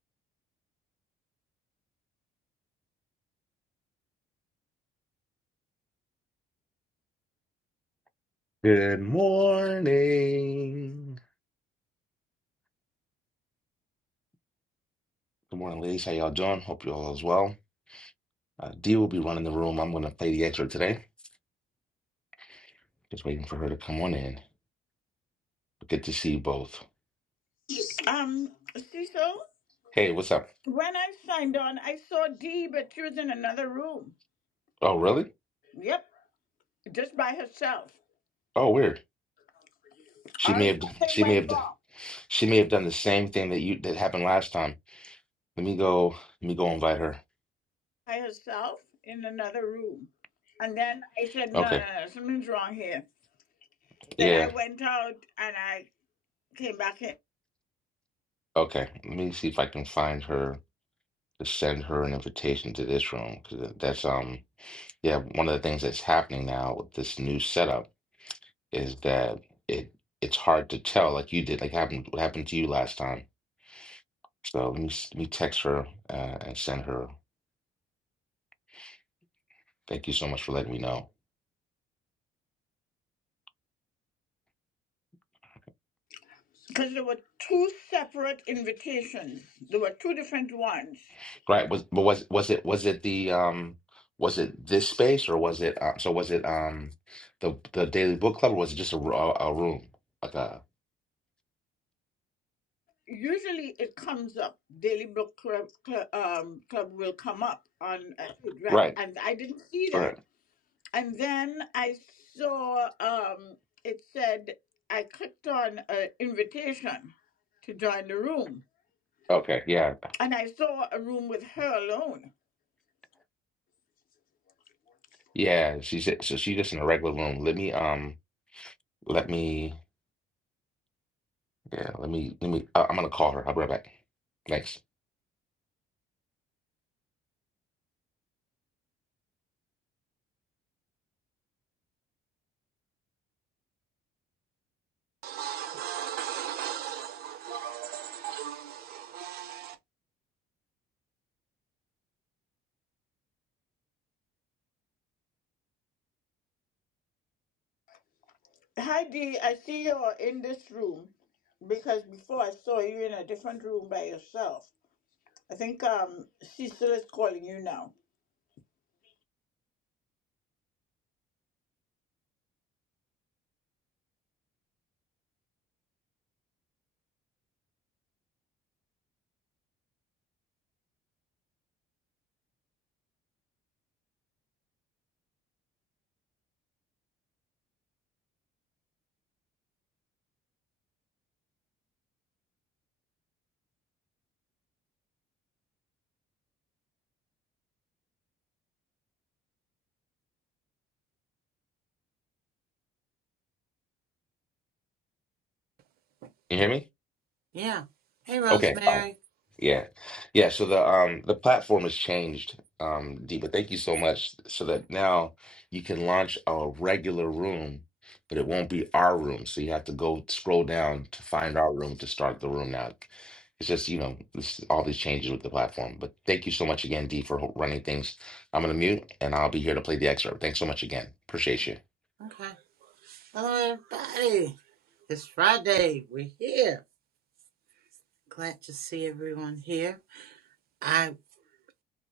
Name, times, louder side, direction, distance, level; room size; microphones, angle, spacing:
voice 1, 8.6-11.2 15.5-17.5 17.9-18.1 18.6-21.0 22.5-22.6 23.1-24.4 25.9-26.8 29.9-30.5 34.8-35.3 38.6-39.0 40.4-41.5 42.0-45.2 45.6-47.2 51.5-51.8 54.2-54.5 58.6-60.6 61.4-67.9 68.2-68.4 68.7-69.4 69.7-69.9 70.2-73.2 73.7-74.0 74.4-77.1 78.7-79.0 79.9-81.1 91.2-93.7 94.2-99.8 100.2-100.6 108.7-108.9 109.9-110.1 119.3-120.1 125.3-128.1 128.5-128.7 129.1-129.8 131.7-133.8 134.5-134.8 206.5-206.8 208.5-209.0 209.6-217.8 218.1-231.8, left 1 dB, 5° left, 0.3 m, -28 dB
voice 2, 27.7-29.5 29.9-30.0 30.7-34.1 35.7-36.0 36.9-37.9 40.4-40.7 41.0-41.7 48.1-48.8 49.1-50.1 50.6-53.0 54.2-55.8 56.5-57.1 86.1-86.4 86.7-91.1 103.1-110.1 110.9-112.0 112.3-113.5 113.8-114.5 114.9-117.1 117.7-118.6 120.2-122.3 158.8-161.1 161.6-164.6 165.5-167.9, left 8 dB, 55° left, 0.6 m, -31 dB
voice 3, 145.2-149.8 207.5-207.8 208.3-209.1 232.2-232.6 233.0-234.5 235.1-236.8 238.3-240.4 240.8-241.2, right 10 dB, 65° right, 0.5 m, -30 dB
2.3 x 2.1 x 2.6 m
cardioid pair, 110°, 17 cm